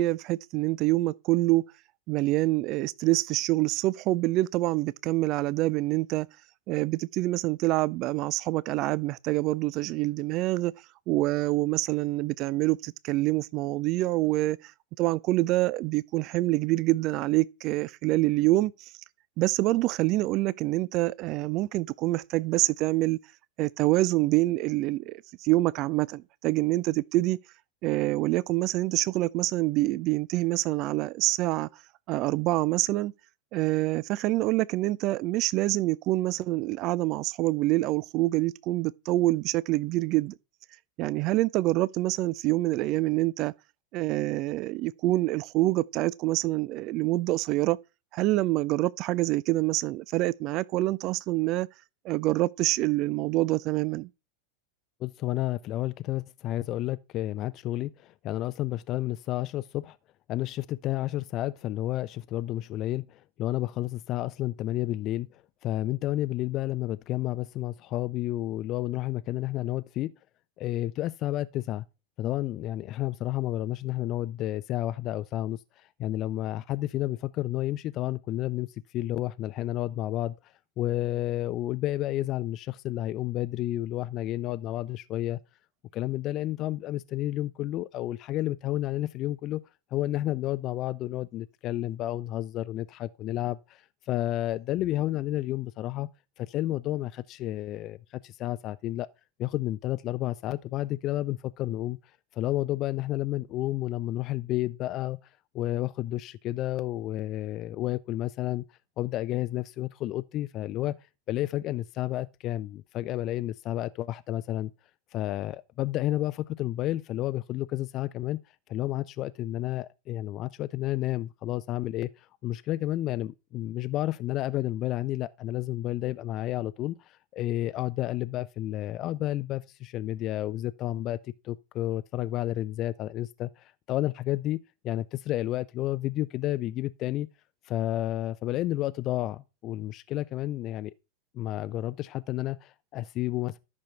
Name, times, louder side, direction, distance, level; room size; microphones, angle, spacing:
voice 1, 0.0-1.6 2.1-6.3 6.7-10.7 11.1-14.6 15.0-18.7 19.4-23.2 23.6-27.4 27.8-31.7 32.1-33.1 33.5-40.3 41.0-43.5 43.9-47.8 48.1-51.7 52.0-54.1, right 18 dB, 40° right, 0.6 m, -26 dB
voice 2, 55.0-60.0 60.3-70.1 70.6-71.8 72.2-85.4 85.9-89.6 89.9-96.1 96.4-99.1 99.4-108.6 109.0-111.0 111.3-114.7 115.1-118.4 118.7-137.3 137.6-140.9 141.3-143.6, left 14 dB, 40° left, 0.6 m, -31 dB
13.5 x 6.5 x 5.7 m
figure-of-eight pair, 90°, 0 cm